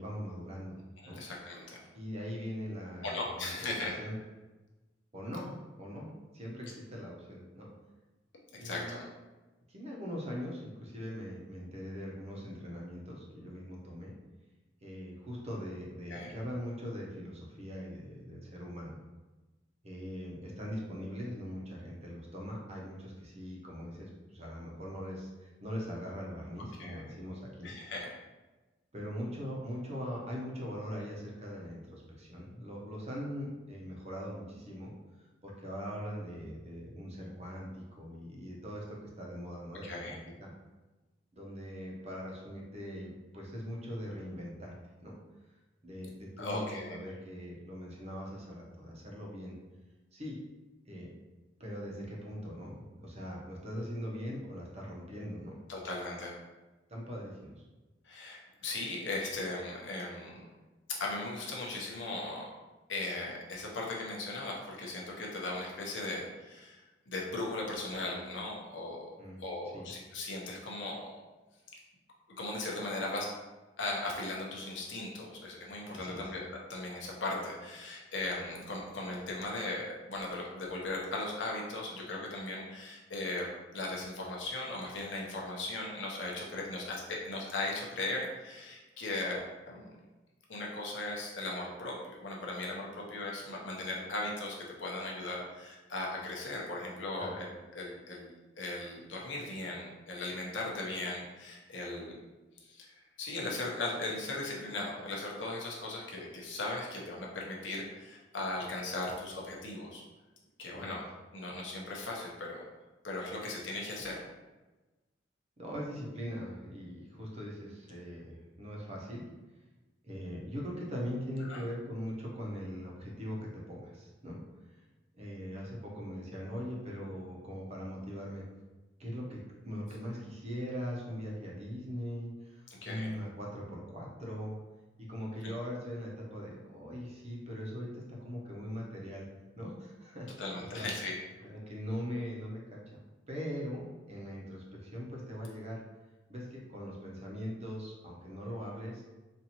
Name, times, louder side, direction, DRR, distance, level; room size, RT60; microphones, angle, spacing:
voice 1, 0.0-1.2 1.9-3.5 4.0-4.2 5.1-7.7 8.6-9.0 9.7-14.1 14.8-18.9 19.8-27.7 28.9-34.9 35.4-40.5 41.3-44.7 45.0-45.1 45.8-49.5 50.1-50.3 50.9-51.1 51.6-55.5 56.9-57.5 69.2-69.4 69.7-69.9 75.9-76.2 97.1-97.4 110.7-111.0 115.6-119.3 120.0-123.4 123.7-124.4 125.2-128.4 129.0-129.4 129.6-134.5 135.0-139.2 139.6-140.9 141.4-143.0 143.3-145.8 146.3-149.0, equal, 35° right, -3 dB, 0.8 m, -41 dB
voice 2, 1.0-1.8 3.0-3.9 8.6-9.0 16.1-16.3 26.8-27.0 27.6-28.1 39.8-40.2 46.4-47.0 55.7-56.3 58.0-60.5 60.9-62.5 62.9-66.8 67.1-69.1 69.4-71.2 72.4-73.3 73.8-76.4 76.7-89.9 90.5-102.2 102.6-110.0 110.6-111.0 111.3-112.6 113.0-114.2 121.4-121.6 132.8-133.1 140.4-141.1 141.4-141.5, left 2 dB, 75° left, -2 dB, 0.8 m, -38 dB
4.2 x 2.6 x 2.8 m, 1.1 s
head